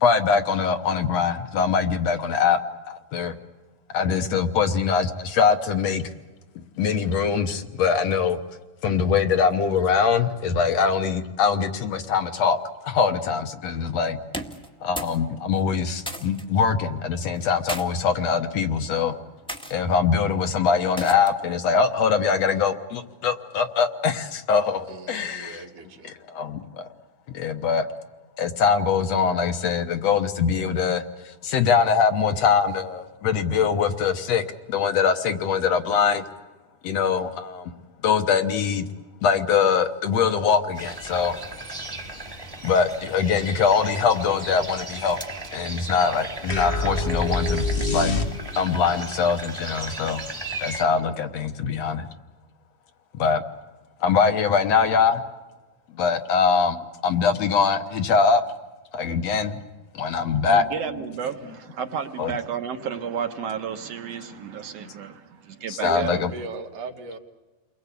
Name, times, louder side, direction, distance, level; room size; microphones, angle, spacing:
voice 1, 0.0-2.6 2.9-3.4 3.9-6.0 6.8-8.4 8.8-12.6 12.8-14.2 14.8-19.2 19.7-25.6 26.0-26.9 27.3-27.9 28.4-31.0 31.4-36.3 36.8-37.7 38.0-38.9 39.2-41.4 42.6-45.2 45.5-48.1 48.6-50.2 50.6-52.1 53.1-53.4 54.0-55.2 55.9-58.4 58.9-59.6 59.9-60.7 62.2-62.4 64.8-64.9 65.7-66.3, left 6 dB, 65° left, 2.1 m, -22 dB
sound 1, 14.2-15.2 15.5-16.5 17.4-17.9 18.6-18.9 19.5-19.7 21.0-21.4, equal, 5° left, 1.1 m, -34 dB
voice 2, 24.9-26.1 51.0-51.2 65.8-67.2, right 4 dB, 85° right, 3.3 m, -36 dB
sound 2, 40.7-50.8, right 2 dB, 15° right, 1.4 m, -36 dB
sound 3, 46.5-48.8, left 3 dB, 45° left, 0.8 m, -25 dB
voice 3, 60.5-66.3, right 7 dB, 60° right, 2.4 m, -32 dB
29.5 x 22.0 x 8.4 m
omnidirectional pair, 3.5 m